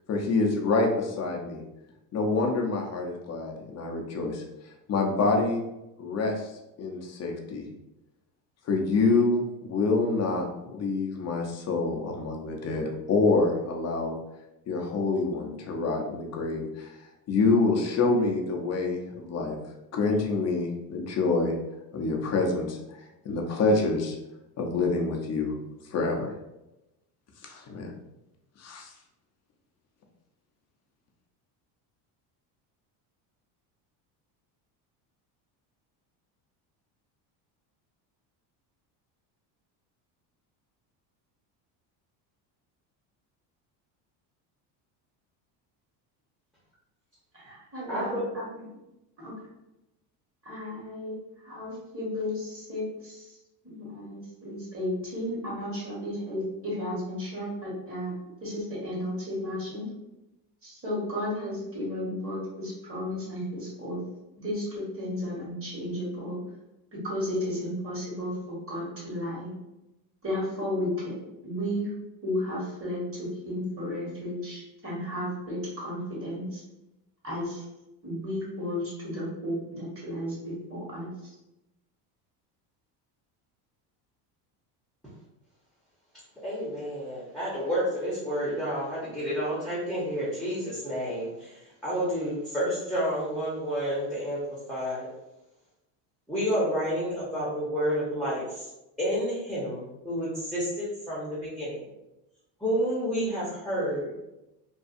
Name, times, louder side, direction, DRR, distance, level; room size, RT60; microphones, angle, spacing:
voice 1, 0.1-1.6 2.1-5.6 6.0-7.7 8.6-14.1 14.7-21.6 21.9-24.2 24.6-25.6 25.8-26.4 27.4-27.9 28.6-29.0, left 3 dB, 35° left, 1 dB, 0.6 m, -27 dB
voice 2, 47.3-48.6 49.2-49.3 50.4-53.3 53.6-58.1 58.4-59.9 60.6-64.0 64.4-66.4 66.9-69.5 70.2-71.1 71.4-71.9 72.2-76.6 77.2-77.6 78.0-81.3, left 1 dB, 25° right, -6 dB, 1.4 m, -33 dB
voice 3, 47.9-48.3 86.4-94.4 94.7-95.1 96.3-98.7 99.0-101.9 102.6-104.1, equal, ahead, -8 dB, 0.8 m, -30 dB
2.6 x 2.3 x 2.5 m, 0.94 s
supercardioid pair, 95°, 48 cm